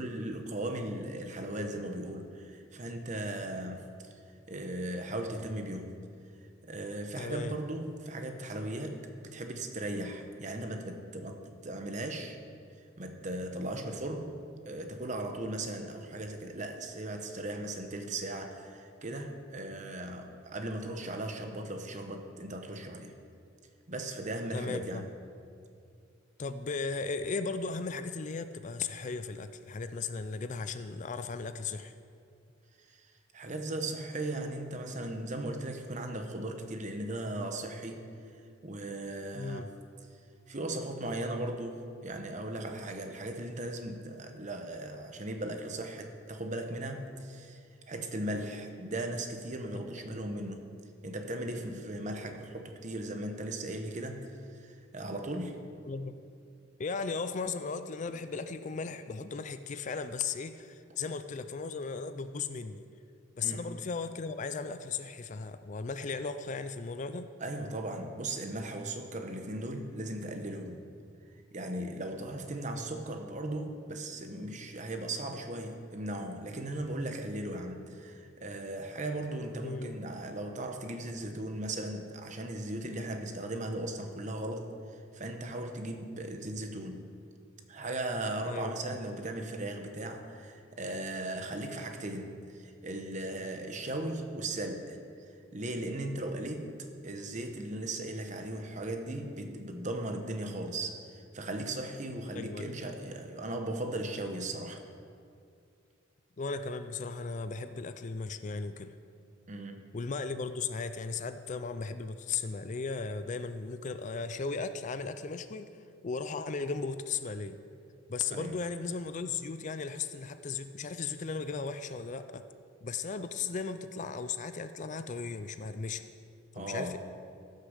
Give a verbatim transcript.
القوام الحلويات زي ما بيقولوا. فانت آه، حاول تهتم بيهم. آه، في حاجات تمام. برضو، في حاجات حلويات بتحب تستريح، يعني انت ما ت- ما تعملهاش، ما تطلعهاش من الفرن آه، تاكلها على طول مثلا او حاجه زي كده، لا تسيبها تستريح مثلا تلت ساعه كده، آه، قبل ما ترش عليها الشربات لو في شربات انت هترش عليها. بس فدي اهم الحاجات تمام. يعني. طب آه، ايه برضو اهم الحاجات اللي هي بتبقى صحية في الاكل، حاجات مثلا اللي اجيبها عشان اعرف اعمل اكل صحي؟ حاجات زي الصحية، يعني انت مثلا زي ما قلت لك يكون عندك خضار كتير لان ده صحي. امم. وفي وصفات معينة برضو، يعني اقول لك على حاجة، الحاجات اللي انت لازم، لا عشان يبقى الاكل صحي تاخد بالك منها. حتة الملح ده ناس كتير ما بياخدوش بالهم منه. انت بتعمل ايه في في ملحك؟ بتحطه كتير زي ما انت لسه قايل لي كده على طول؟ يعني اه في معظم الاوقات، لان انا بحب الاكل يكون مالح، بحط ملح كتير فعلا، بس ايه، زي ما قلت لك في معظم الاوقات بتبوظ مني. بس انا برضو في اوقات كده ببقى عايز اعمل اكل صحي، فهو الملح ليه علاقة يعني في الموضوع ده؟ ايوه طبعا، بص الملح والسكر الاتنين دول لازم تقللهم. يعني لو تعرف تمنع السكر برضه، بس مش هيبقى صعب شويه تمنعه، لكن انا بقول لك قلله يا عم. أه حاجه برضه، انت ممكن مم. لو تعرف تجيب زيت زيتون مثلا، عشان الزيوت اللي احنا بنستخدمها دي اصلا كلها غلط. فانت حاول تجيب زيت زيتون. حاجه رابعه، ايوه. مثلا لو بتعمل فراخ بتاع، أه خليك في حاجتين، ال- الشوي والسلق. ليه؟ لان انت لو قليت الزيت اللي انا لسه قايل لك عليه والحاجات دي بت- بتدمر الدنيا خالص. فخليك صحي وخليك ايوه. مش ع- يعني انا بفضل الشوي الصراحه. وانا كمان بصراحة انا بحب الاكل المشوي يعني وكده. امم. والمقلي برضو ساعات، يعني ساعات طبعا بحب البطاطس المقلية دايما، ممكن ابقى شاوي اكل، عامل اكل مشوي واروح اعمل جنبه بطاطس مقلية. بس برضو يعني ايوه. بالنسبة لموضوع الزيوت، يعني لاحظت ان حتى الزيوت، مش عارف الزيوت اللي انا بجيبها وحشة ولا لا، بس انا البطاطس دايما بتطلع، او ساعات يعني بتطلع معاها طرية مش مهرمشة، فمش عارف اه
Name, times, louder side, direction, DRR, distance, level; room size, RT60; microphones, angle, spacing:
voice 1, 0.0-3.9 4.5-6.0 6.6-12.4 13.0-14.3 14.6-23.1 23.9-25.1 32.9-33.1 33.3-38.0 38.6-39.7 40.5-47.6 47.9-50.7 51.0-55.6 63.4-63.6 67.4-70.8 71.5-84.7 85.1-87.0 87.7-95.0 95.5-96.7 97.0-104.8 109.5-109.8 118.3-118.5 126.5-127.0, right 1 dB, 35° right, 5 dB, 1.0 m, -37 dB
voice 2, 7.2-7.5 24.5-25.1 26.4-31.9 39.3-39.7 49.7-49.8 55.9-56.1 56.8-62.8 63.4-67.3 79.6-79.9 88.4-89.0 102.3-102.7 106.4-109.0 109.9-115.7 116.0-117.6 118.1-122.4 122.8-126.1 126.6-127.0, left 4 dB, 35° left, 11 dB, 0.4 m, -36 dB
15.0 x 6.6 x 6.4 m, 2.4 s
head